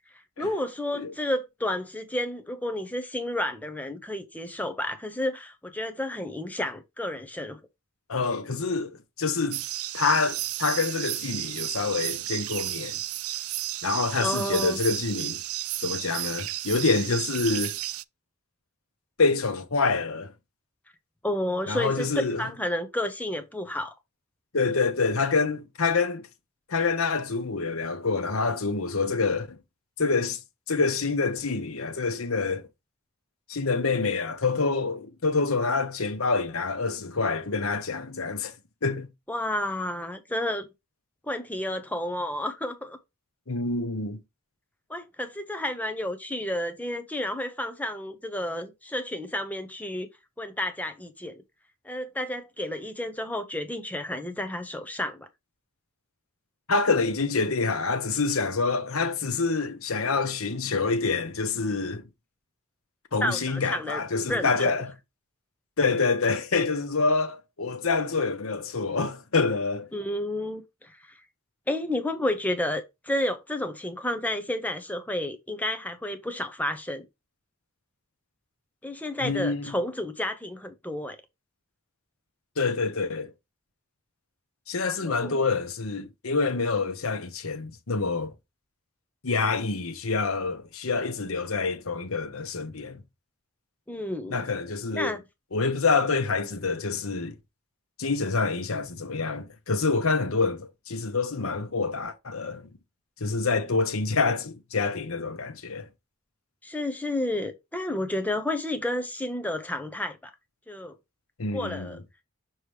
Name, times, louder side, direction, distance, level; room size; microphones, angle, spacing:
voice 1, 0.4-7.6 14.2-14.8 21.2-22.1 22.4-23.9 39.3-40.7 41.2-43.0 44.9-50.1 50.4-51.4 51.8-55.3 63.2-64.0 64.3-64.7 69.9-71.0 71.7-77.0 78.8-81.2 85.0-85.3 93.9-94.4 94.9-95.2 106.6-110.3 110.7-110.9 111.5-112.0, left 1 dB, 5° left, 0.7 m, -31 dB
voice 2, 8.1-9.6 9.9-13.0 13.8-15.4 15.8-17.8 19.2-20.3 21.7-22.4 24.5-26.3 26.7-29.6 30.0-30.4 30.7-32.7 33.5-38.5 38.8-39.1 43.5-44.2 56.7-62.0 63.1-64.9 65.8-69.9 79.2-79.7 82.6-83.3 84.7-88.3 89.2-93.0 94.3-95.2 95.5-97.3 98.0-102.7 103.2-105.9 111.4-112.0, left 4 dB, 80° left, 1.0 m, -27 dB
sound 1, 9.5-18.0, right 15 dB, 85° right, 0.3 m, -33 dB
6.5 x 3.0 x 4.8 m
head